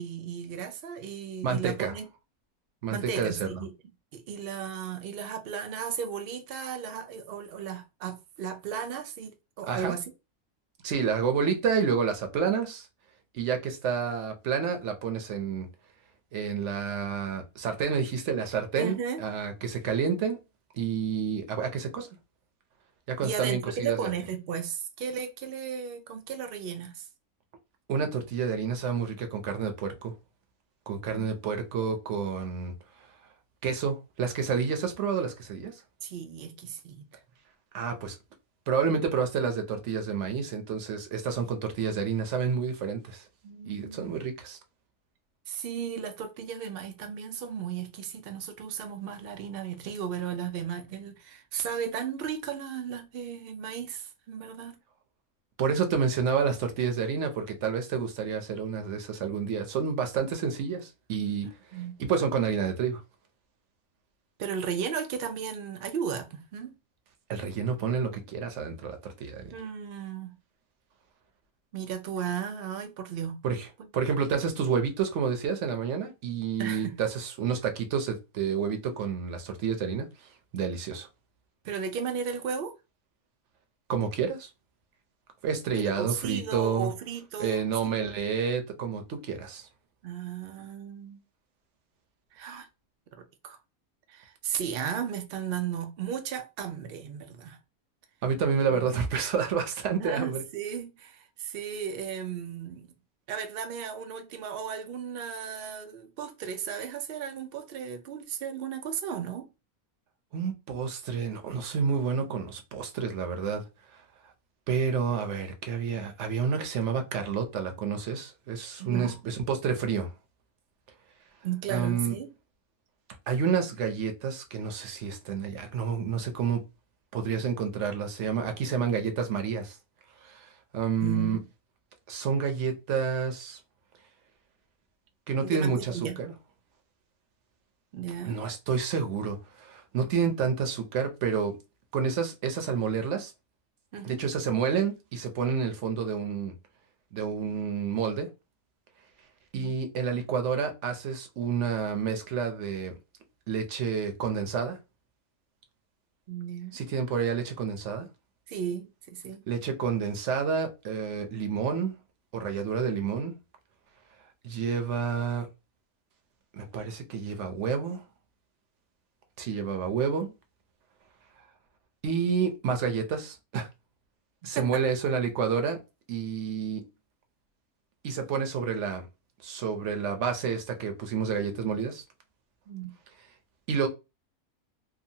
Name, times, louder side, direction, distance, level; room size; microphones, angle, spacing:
voice 1, 0.0-2.0 2.9-3.7 4.1-9.3 9.6-10.0 18.7-19.2 23.2-27.1 36.0-37.2 43.4-44.1 45.5-54.8 61.4-62.0 64.4-66.8 69.5-70.4 71.7-73.4 76.6-77.0 81.6-82.7 85.7-87.9 90.0-91.2 92.3-92.7 93.1-93.6 94.1-97.6 98.7-98.9 100.0-102.9 103.3-109.5 118.8-119.2 121.4-122.3 131.0-131.4 135.4-136.2 137.9-138.4 143.9-144.2 149.5-149.7 156.3-156.8 158.5-159.4 174.4-174.8 182.7-182.9, right 8 dB, 85° right, 0.5 m, -35 dB
voice 2, 1.4-1.9 2.8-3.5 9.7-9.9 10.8-12.9 13.3-15.7 16.3-20.4 20.8-22.1 23.1-24.1 27.9-30.1 30.9-32.7 33.6-35.8 37.7-38.2 38.7-43.2 43.7-44.6 55.6-61.5 62.0-63.0 67.3-69.5 73.4-73.7 73.9-80.1 80.5-81.1 83.9-84.5 85.4-86.9 87.4-89.7 98.2-100.4 110.3-113.6 114.7-120.1 121.7-122.2 123.3-126.6 127.1-129.8 130.2-131.4 132.1-133.6 135.3-136.3 138.2-141.5 141.9-143.3 144.0-146.5 147.1-148.3 149.5-152.9 153.5-154.8 156.7-158.1 159.5-161.9 162.3-163.3 164.4-165.5 166.5-168.0 169.4-170.3 172.0-173.7 174.4-175.8 176.1-176.8 178.0-179.1 179.4-182.0 183.7-183.9, right 6 dB, 60° right, 0.9 m, -29 dB
2.8 x 2.3 x 2.6 m
omnidirectional pair, 1.5 m